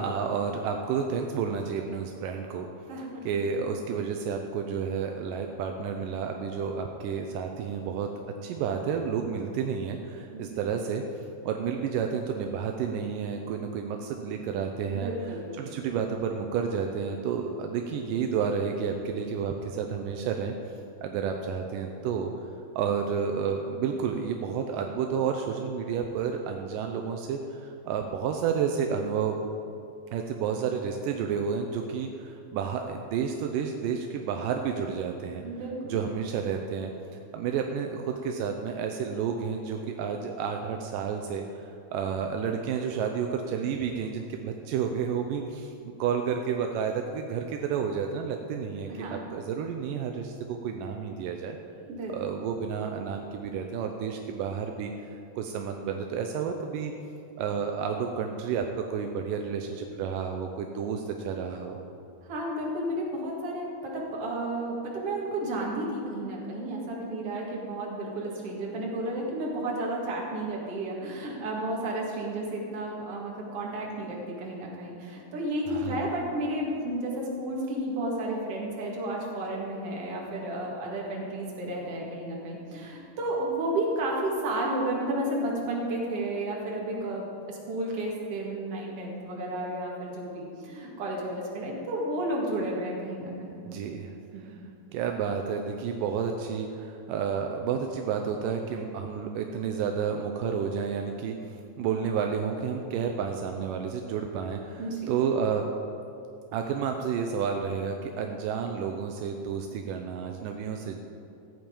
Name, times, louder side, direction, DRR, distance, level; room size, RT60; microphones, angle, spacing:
voice 1, 0.0-2.7 3.0-8.1 8.4-11.0 11.5-15.1 15.5-20.5 21.0-22.3 22.8-29.3 30.1-35.4 35.8-36.9 37.3-51.6 52.1-56.9 57.4-61.8 75.7-76.1 93.6-94.1 94.4-94.6 94.9-105.7 106.5-111.0, right 6 dB, 80° right, 4 dB, 1.9 m, -31 dB
voice 2, 2.9-3.2 10.3-10.4 14.9-15.8 35.4-35.9 48.9-49.2 51.9-52.2 62.2-93.7 94.3-94.4 104.8-105.1, right 1 dB, 45° right, -3 dB, 2.5 m, -32 dB
14.5 x 8.8 x 5.4 m, 2.6 s
omnidirectional pair, 4.5 m